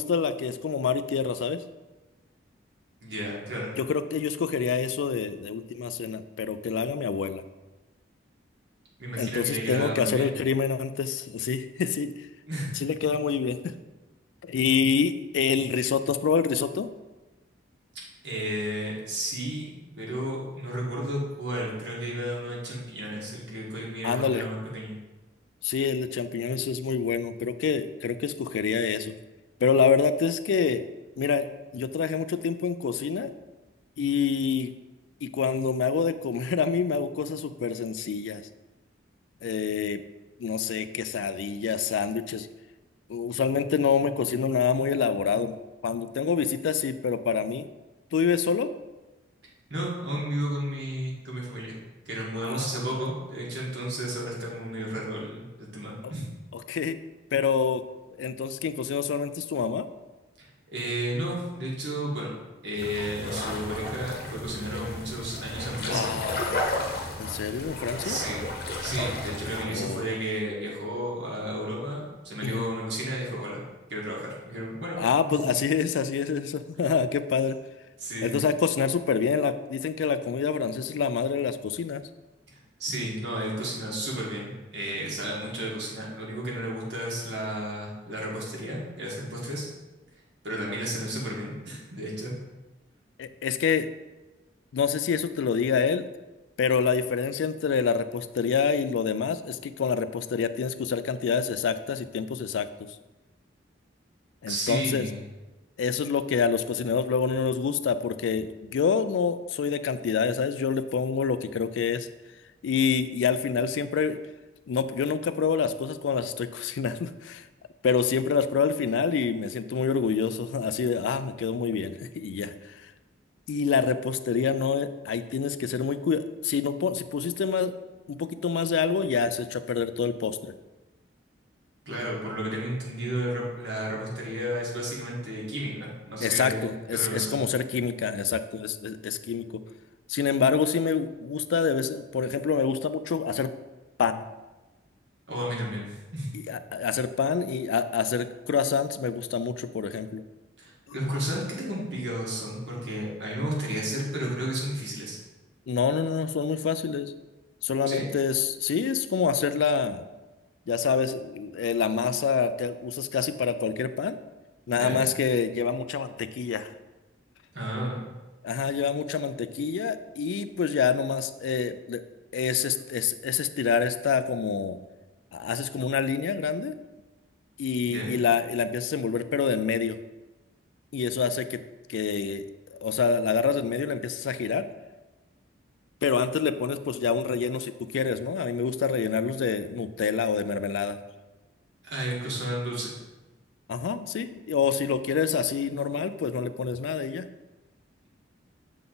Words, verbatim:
gusta la que es como mar y tierra, ¿sabes? Ya, claro. Yo creo que yo escogería eso de, de última cena, pero que la haga mi abuela. Imagínate Entonces ella tengo que hacer el dándole. crimen antes. Sí, sí, sí le queda muy bien. Y el risotto, ¿has probado el risotto? Eh, sí, pero no recuerdo cuál. Creo que iba uno de champiñones, el que comía cuando era más Ándale. pequeño. Sí, el de champiñones es muy bueno. Creo que, creo que escogería eso. Pero la verdad es que, mira, yo trabajé mucho tiempo en cocina y, y cuando me hago de comer a mí me hago cosas súper sencillas. Eh, no sé, quesadillas, sándwiches. Usualmente no me cocino nada muy elaborado. Cuando tengo visitas sí, pero para mí, ¿tú vives solo? No, aún vivo con mi, con mi familia, que nos mudamos hace Ah, poco, de hecho, entonces ahora está como medio raro el, el tema. ok, pero entonces quien cocina solamente es tu mamá. Eh, no, de hecho, bueno, eh, su pareja fue cocinero muchos años en Francia. ¿En serio? ¿En Francia? Sí, sí, de hecho lo que hizo fue Oh. que viajó a Europa, se metió en una cocina y dijo, bueno, quiero trabajar. Dijeron, bueno, Ah, pues así es, así es eso. Qué padre. sí, Entonces, a cocinar súper bien. La- dicen que la comida francesa es la madre de las cocinas. sí, no, él cocina súper bien, eh, sabe mucho de cocinar. Lo único que no le gusta es la, la repostería, el hacer postres, pero también le sale súper bien, de hecho. E- Es que no sé si eso te lo diga él, pero la diferencia entre la repostería y lo demás es que con la repostería tienes que usar cantidades exactas y tiempos exactos. Entonces, Sí, eso es lo que a los cocineros luego no nos gusta, porque yo no soy de cantidades, ¿sabes? Yo le pongo lo que creo que es y, y al final siempre, no, yo nunca pruebo las cosas cuando las estoy cocinando, pero siempre las pruebo al final y me siento muy orgulloso, así de, ah, me quedó muy bien y ya. Y la repostería no, eh, ahí tienes que ser muy cuidado. Si no, pon- si pusiste más, un poquito más de algo, ya se echó a perder todo el postre. claro, por lo que tengo entendido, la, re- la repostería es básicamente química, más que, Exacto, que es, otra es como cosa. ser química, exacto, es, es- es químico. Sin embargo, sí me gusta de vez, por ejemplo, me gusta mucho hacer pan. O a mí también. Y a- a- hacer pan y a- hacer croissants me gusta mucho, por ejemplo. Los croissants, ¿qué tan complicados son? Porque a mí me gustaría hacer, pero creo que son difíciles. No, no, no, son muy fáciles. ¿Sí? Solamente es, sí, es como hacer la, ya sabes, eh, la masa que usas casi para cualquier pan, nada más ¿Ya? que lleva mucha mantequilla. Ah, Ajá, lleva mucha mantequilla y pues ya nomás eh, le- es, es, es- es estirar esta como, haces como una línea grande y, y ¿ya? la, y la empiezas a envolver pero de en medio. Y eso hace que, que, o sea, la agarras de en medio y la empiezas a girar, pero antes le pones pues ya un relleno si tú quieres, ¿no? A mí me gusta rellenarlos de Nutella o de mermelada. Ah, el croissant dulce. Ajá, sí. O si lo quieres así normal, pues no le pones nada y ya.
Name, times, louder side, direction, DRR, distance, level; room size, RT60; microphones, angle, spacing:
voice 1, 0.0-1.6 3.8-7.4 9.2-12.1 12.8-13.7 14.4-16.9 24.0-24.5 25.6-29.1 29.6-30.8 31.2-31.5 31.7-33.3 34.0-34.7 35.2-38.4 39.4-40.0 40.4-42.5 43.1-45.5 45.8-47.7 48.1-48.7 52.4-52.7 56.7-57.0 57.3-57.8 58.2-59.9 65.9-66.7 67.2-68.2 69.6-70.1 72.4-72.7 75.0-77.6 78.2-82.0 93.2-93.9 94.7-96.1 96.6-102.7 104.4-105.1 105.8-112.1 112.6-114.2 114.7-117.4 117.8-122.5 123.5-127.7 128.1-130.5 136.2-139.5 140.1-143.5 144.0-144.2 146.5-150.2 150.9-151.0 155.7-157.1 157.6-160.0 160.7-164.2 164.7-166.7 168.4-172.0 172.3-174.8 175.3-176.8 177.6-180.0 180.9-181.6 181.9-182.4 182.7-184.6 186.0-191.0 193.7-197.3, left 6 dB, 90° left, 13 dB, 0.3 m, -27 dB
voice 2, 3.0-3.7 9.0-10.3 12.5-12.7 18.2-19.7 20.0-24.9 49.7-51.8 52.1-56.2 60.4-60.5 60.7-62.4 62.6-66.2 68.0-68.4 68.8-73.6 73.9-75.0 76.7-76.9 78.0-78.4 82.8-89.7 90.4-92.3 104.5-105.2 131.9-137.4 145.3-146.3 150.6-155.2 157.9-158.0 164.8-165.0 167.5-168.0 177.8-178.1 191.8-192.9, equal, 70° right, -3 dB, 1.6 m, -32 dB
sound 1, 62.8-69.7, left 1 dB, 55° left, 1.0 m, -33 dB
7.0 x 3.8 x 3.9 m, 1.1 s
head